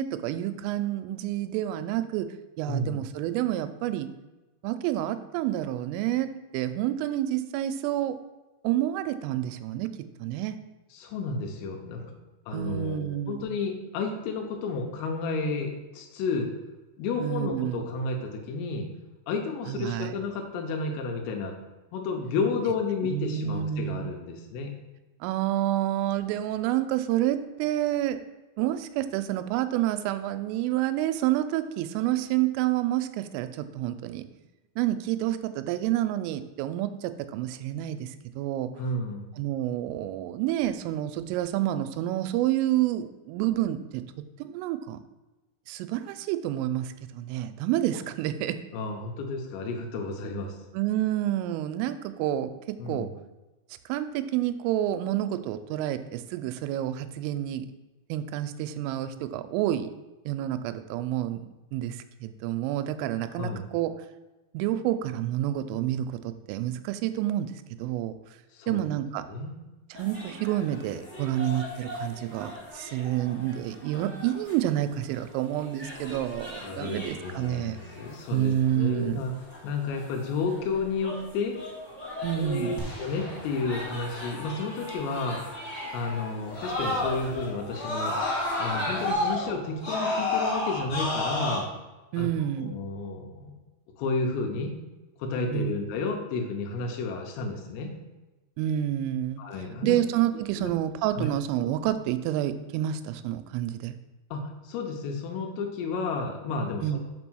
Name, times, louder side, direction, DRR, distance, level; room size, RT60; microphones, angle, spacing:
voice 1, 0.0-2.3 2.6-4.1 4.6-8.2 8.6-9.9 10.2-10.6 12.5-13.5 17.2-17.9 19.7-20.2 23.1-24.1 25.2-28.2 28.6-34.2 34.8-38.7 39.4-44.0 44.4-45.0 45.7-48.6 50.7-53.1 53.9-57.7 58.1-59.9 60.3-63.9 64.5-67.5 67.8-68.1 68.7-69.2 69.9-77.8 78.3-79.2 82.2-82.9 92.1-92.7 95.5-95.7 98.6-99.4 99.8-104.0 106.8-107.0, right 12 dB, 85° right, 11 dB, 3.0 m, -29 dB
voice 2, 2.7-3.0 10.9-12.1 12.5-16.5 17.0-18.9 19.3-21.5 21.9-24.7 38.8-39.3 48.7-50.6 52.8-53.1 63.4-63.6 68.5-68.8 69.3-69.6 76.6-79.3 79.6-81.6 82.4-85.4 85.9-88.2 88.6-91.7 92.2-92.3 92.6-93.5 94.0-94.7 95.2-97.9 99.4-100.0 100.6-100.7 101.1-101.3 104.3-107.0, left 3 dB, 85° left, 2 dB, 3.5 m, -31 dB
sound 1, 69.9-89.1, left 1 dB, 15° left, 1.7 m, -43 dB
Screaming, 82.8-87.4 87.7-91.6, left 2 dB, 55° left, 0.6 m, -31 dB
6.1 x 5.6 x 6.1 m, 1.1 s
omnidirectional pair, 5.8 m